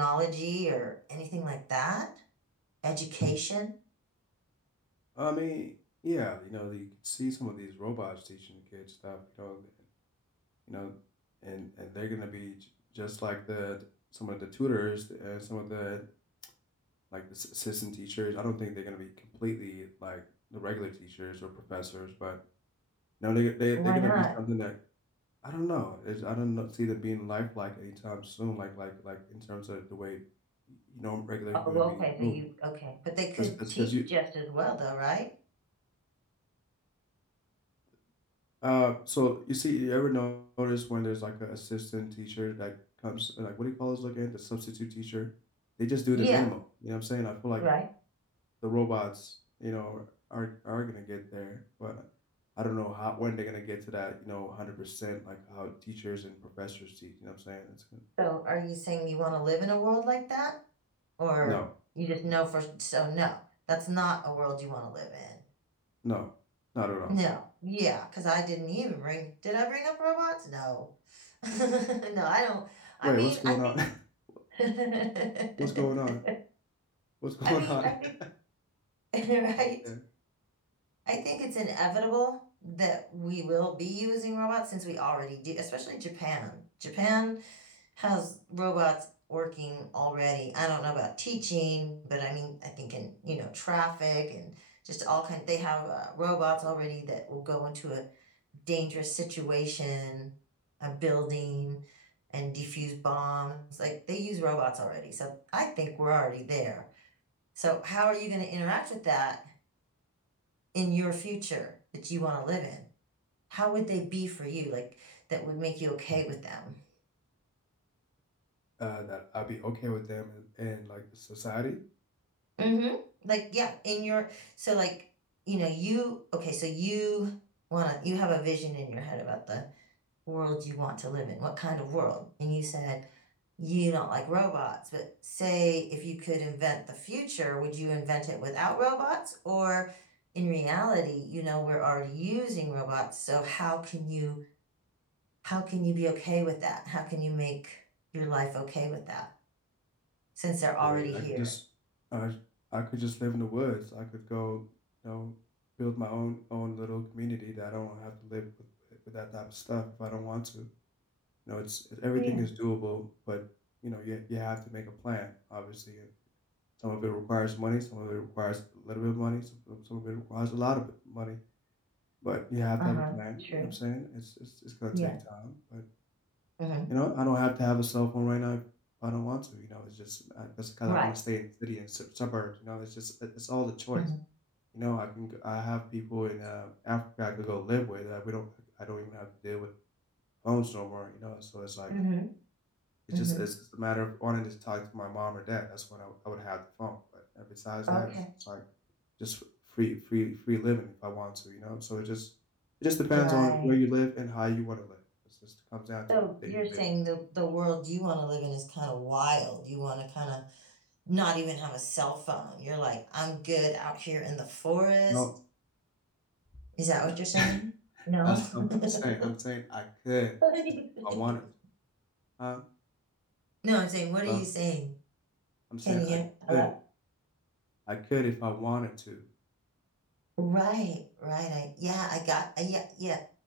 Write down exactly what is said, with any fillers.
technology or anything like that? Education? I mean, yeah, you know, you can see some of these robots teaching the kids stuff, you know, you know, and and they're gonna be j- just like the some of the tutors and some of the like the s- assistant teachers. I don't think they're gonna be completely like the regular teachers or professors, but no, they they they're Why gonna be not? something that I don't know. It's, I don't know, see them being lifelike anytime soon. Like like like in terms of the way you know regular Oh, human beings okay, so move. you okay, but they Because could because teach you just as well though, right? uh so you see you ever notice when there's like an assistant teacher that comes like what do you call this again? The substitute teacher. They just do the Yeah, minimum. You know what I'm saying? I feel like right. the robots, you know, are are gonna get there, but I don't know how when they're gonna get to that, you know, one hundred percent like how teachers and professors teach. You know what I'm saying? It's So are you saying you wanna live in a world like that? Or no, you just know for so no, that's not a world you wanna live in. no, not at all. No. Yeah, because I didn't even bring did I bring up robots? No. No, I don't I Wait, what's mean, I going on? think What's going on? What's I going mean, I on? think right? Okay. I think it's inevitable that we will be using robots since we already do, especially Japan. Japan has robots working already. I don't know about teaching, but I mean, I think in, you know, traffic and just all kind, they have uh, robots already that will go into a dangerous situation, a building, and defuse bombs. Like they use robots already. So I think we're already there. So how are you going to interact with that in your future that you want to live in? How would they be for you? Like that would make you okay with them? Uh, that I'll be okay with them and, and like the society. Mm-hmm. Like, yeah, in your, so like, you know, you, okay, so you wanna, you have a vision in your head about the world you want to live in. What kind of world? And you said you don't like robots, but say if you could invent the future, would you invent it without robots? Or in reality, you know, we're already using robots, so how can you, how can you be okay with that? How can you make your life okay with that since they're Like already I could here? just, uh, I could just live in the woods. I could go, you know, build my own own little community that I don't have to live with, with that type of stuff if I don't want to. You know, it's everything Yeah. is doable, but you know, you you have to make a plan. Obviously, and some of it requires money, some of it requires a little bit of money, some some of it requires a lot of money. But you have to have a Uh-huh. plan. You know what I'm True. saying? It's it's it's gonna Yeah. take time, but Mm-hmm. you know, I don't have to have a cell phone right now if I don't want to. You know, it's just uh, that's because I want Right. to stay in the city and sub- suburbs. You know, it's just it's all the choice. Mm-hmm. You know, I can g- I have people in uh, Africa I could go live with that we don't I don't even have to deal with phones no more. You know, so it's like Mm-hmm. it's just Mm-hmm. it's just a matter of wanting to talk to my mom or dad. That's when I, I would have the phone. But uh, besides that, it's, Okay. it's like just free free free living if I want to. You know, so it just it just depends on where Right. you live and how you want to live. It just comes down to So the you're individual. saying the the world you want to live in is kind of wild. You want to kind of not even have a cell phone. You're like, I'm good out here in the forest. No, Is that what you're saying? No. that's what I'm saying. I'm saying I could What are you if I saying? wanted to. Huh? No, I'm saying, what are you Hello? saying? I'm Can saying you I hear? could. Hello? I could if I wanted to. Right, right. I, yeah, I got, uh, yeah, yeah.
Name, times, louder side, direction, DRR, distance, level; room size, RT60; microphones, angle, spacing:
voice 1, 0.0-2.1 2.8-3.7 23.8-24.3 31.7-35.3 46.2-46.4 47.6-47.8 58.2-60.6 61.2-61.6 62.0-63.4 63.7-65.4 67.1-70.9 71.1-73.8 74.5-75.5 76.2-76.3 77.4-78.1 79.1-79.8 81.1-98.1 98.7-100.3 100.8-101.8 102.3-106.8 107.6-109.4 110.7-111.7 112.0-112.8 113.5-116.8 122.6-123.0 123.2-125.0 125.5-127.3 127.7-129.6 130.3-133.0 133.6-140.0 140.3-144.4 145.4-147.8 148.1-149.3 150.4-151.5 162.2-162.4 172.8-173.7 174.9-175.2 176.6-176.9 180.8-181.1 183.9-184.2 191.9-192.3 193.1-193.4 197.9-198.3 203.1-203.7 206.1-210.4 211.1-215.2 216.8-217.7 218.1-218.5 218.8-218.9 220.4-220.8 223.6-224.9 225.8-226.7 230.4-233.2, right 3 dB, 85° right, 4 dB, 0.8 m, -31 dB
voice 2, 5.2-5.7 6.0-9.7 10.7-10.9 11.4-12.6 12.9-13.8 14.2-16.0 17.1-19.1 19.4-20.2 20.5-22.4 23.2-24.7 25.4-30.2 30.9-32.3 33.4-34.0 38.6-42.7 43.0-45.3 45.8-46.6 46.8-47.6 48.6-49.3 49.6-50.0 50.3-51.9 52.6-57.8 61.4-61.7 66.0-66.3 66.7-67.1 73.0-73.9 75.6-76.2 77.2-77.8 79.8-80.0 118.8-121.8 150.8-151.6 152.1-152.3 152.7-154.0 154.3-154.6 155.0-155.3 155.8-158.5 159.1-160.7 161.5-163.4 163.8-166.1 166.8-171.4 172.2-175.8 176.9-178.6 179.0-184.0 184.7-188.4 188.8-189.7 190.4-191.9 193.2-198.1 198.5-198.6 199.2-199.4 199.8-202.3 202.8-205.0 205.4-206.1 206.4-206.8 215.1-215.3 217.3-217.6 218.0-220.3 221.0-221.4 222.4-222.6 224.2-224.4 225.7-226.2 226.5-226.7 227.9-229.2, left 2 dB, 20° left, 4 dB, 0.4 m, -34 dB
3.1 x 2.2 x 3.0 m, 0.35 s
head